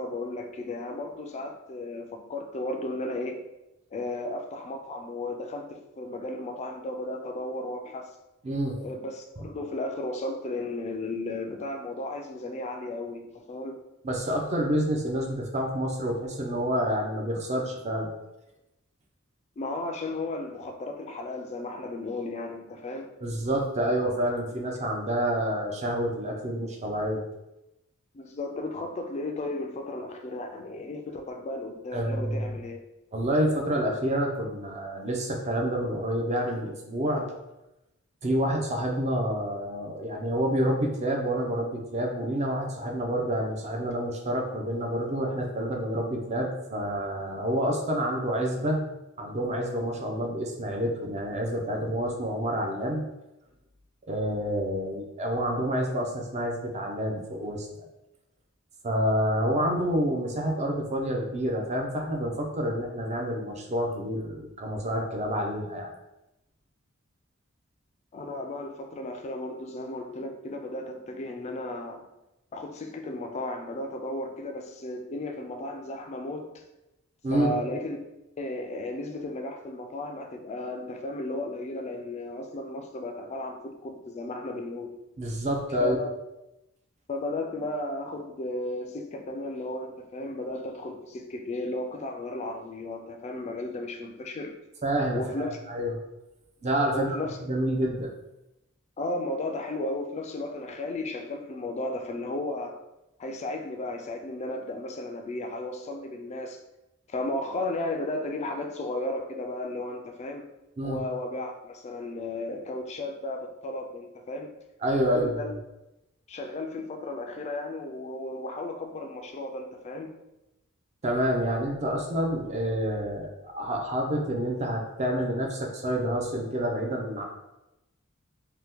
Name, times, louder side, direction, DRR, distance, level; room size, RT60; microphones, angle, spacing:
voice 1, 0.0-3.4 3.9-8.1 8.8-13.7 19.6-23.1 28.1-32.8 68.1-72.0 72.5-76.5 77.3-78.0 78.4-84.9 85.8-86.1 87.1-94.5 95.1-95.6 96.9-97.4 99.0-102.8 103.2-106.6 107.1-110.4 110.8-114.5 115.0-115.5 116.3-120.1, left 2 dB, 30° left, 5 dB, 0.3 m, -34 dB
voice 2, 8.4-8.8 14.0-18.1 23.2-27.2 31.9-32.5 33.1-37.3 38.2-48.8 49.2-53.0 54.1-57.7 58.8-65.9 77.2-77.5 85.2-86.0 94.8-95.9 96.6-97.2 97.4-98.1 110.8-111.0 114.8-115.3 121.0-127.2, equal, 30° right, 1 dB, 0.5 m, -28 dB
2.8 x 2.1 x 3.4 m, 0.94 s
head